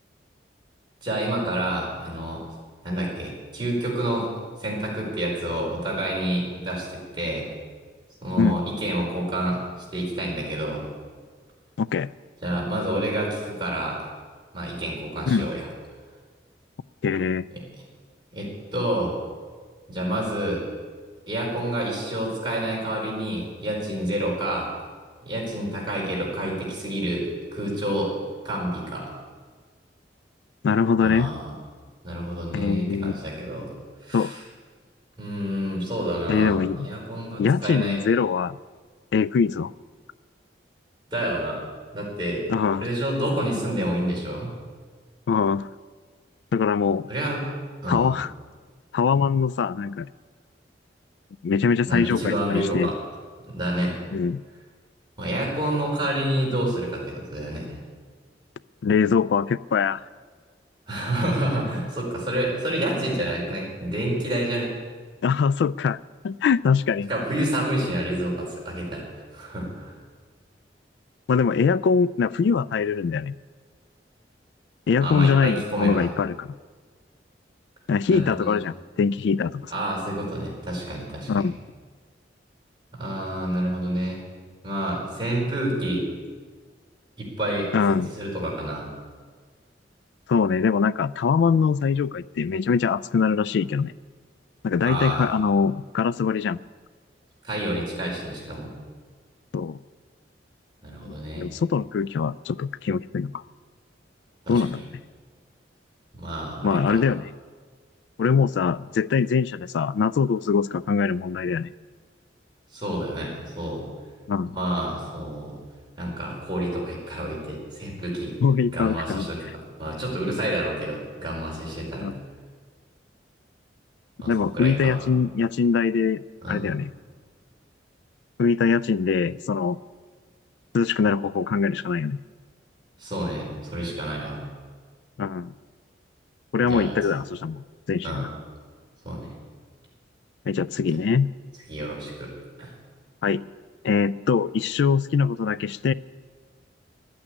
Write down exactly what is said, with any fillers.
じゃあ今から、あの、なんだっけ、究極の選択ってやつをお互いに出してって、そうん。の意見を交換していきたいんだけど、OK。じゃあまず俺が聞くから、まあ意見交換うん。しようよ。えー、えっと、じゃあまず、エアコンが一生使えない代わりに、家賃ゼロか、家賃高いけど快適すぎる空調完備か。なるほどね。ああ、なるほどえねって感ーっじだけど。と、うーん、そうだえーでもいな。エアコンが家賃使えない。ゼロはえぐいぞ。だよな。だって、あれでしょ、どこに住んでもいいんでしょ。あ、ああ。だからもう、そりゃ、タワ、うタワマンのさ、なんか、めちゃめちゃん。何、最上階と一度アメとかにして、か。だね。うん。まあ、エアコンの代わりにどうするかってことだよね。冷蔵庫開けっぱや。そっか、それ、それ家賃じゃないね。電気代じゃね。ああ、そっか。確かに。しかも冬寒いしな、冷蔵庫開けたら。まあでもエアコン、な冬は耐えれるんだよね。エアあ、コンじゃなまあいっぱい着いものがいっ込めば。ぱいあるから。ヒーターなるほどね。とかあるじゃん。電気ヒーターとかさ。ああ、そういうことね。確かに確かに。うん。ああ、なるほどね。まあ、扇風機いっぱい設置うん。するとかかな。そうね。でもなんかタワマンの最上階ってめちゃめちゃ暑くなるらしいけどね。なんか大体か、ああの、ガラス張りじゃん。あ、太陽に近いしね、しかも。そなるほどう。でも外ね。の空気はちょっと気温低いのか。どう確かに。なんだろうね。まあ、まあ、あれだよね。俺もうさ、絶対前者でさ、夏をどう過ごすか考える問題だよね。そうだね。そう。うん。まあ、そう。なんか氷とかいっぱい置いて、扇風もういい機ガン回ししか。とけば。まあ、ちょっとうるさいだろうけど、ガン回ししてたら。うん。まあ、でも、そんくらい浮いた家賃、か。家賃代で、うん。あれだよね。浮いた家賃で、その、涼しくなる方法を考えるしかないよね。そうね。それしかないな。うん。これはじゃあ、もう一択だな。そしたらもう、前者が。はうん。そうね。い、じゃあ次ね。次よろしく。はい。えーっと、一生好きなことだけして、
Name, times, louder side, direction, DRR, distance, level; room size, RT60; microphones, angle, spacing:
voice 1, 1.0-2.4 2.8-4.3 4.6-7.4 8.2-9.6 9.9-10.8 12.4-14.0 14.5-15.6 17.5-17.6 18.3-19.1 19.9-20.6 21.3-24.7 25.2-27.3 27.5-28.1 28.4-29.1 31.0-31.5 32.0-33.7 34.0-34.4 35.2-38.0 41.1-41.6 41.9-42.4 42.8-44.5 47.1-47.4 47.8-48.1 51.9-52.9 53.5-53.9 55.2-57.7 60.9-64.7 67.1-69.9 75.0-76.1 78.1-78.6 79.7-81.5 82.9-84.2 84.6-86.0 87.2-87.7 88.1-88.9 94.8-95.3 97.4-98.7 100.8-101.5 104.4-104.6 106.1-107.0 112.7-113.8 114.6-115.5 116.0-118.3 118.7-119.5 119.8-122.1 124.2-124.9 126.4-126.6 133.0-134.4 136.7-136.9 138.0-138.3 139.0-139.3 141.7-142.3 142.6-142.7, right 1 dB, 25° right, -3 dB, 4.7 m, -28 dB
voice 2, 11.8-12.1 15.3-15.5 17.0-17.5 30.6-31.3 32.5-33.1 34.1-34.4 36.3-36.9 37.4-38.6 39.1-39.7 42.5-42.9 45.3-45.7 46.5-47.1 47.9-48.3 48.9-50.1 51.4-52.9 54.1-54.4 58.8-60.0 65.2-66.0 66.2-67.1 71.3-73.3 74.9-76.5 77.9-79.7 81.3-81.5 87.7-88.1 90.3-93.9 94.6-96.6 99.5-99.8 101.1-103.4 104.5-104.8 106.6-107.3 108.2-111.7 114.3-114.6 118.4-119.3 122.0-122.1 124.3-126.2 126.5-126.9 128.4-129.8 130.7-132.2 135.2-135.5 136.5-138.3 140.5-141.3 143.2-143.4 143.8-145.9, left 6 dB, 75° left, 18 dB, 0.3 m, -23 dB
12.0 x 8.8 x 9.7 m, 1.5 s
head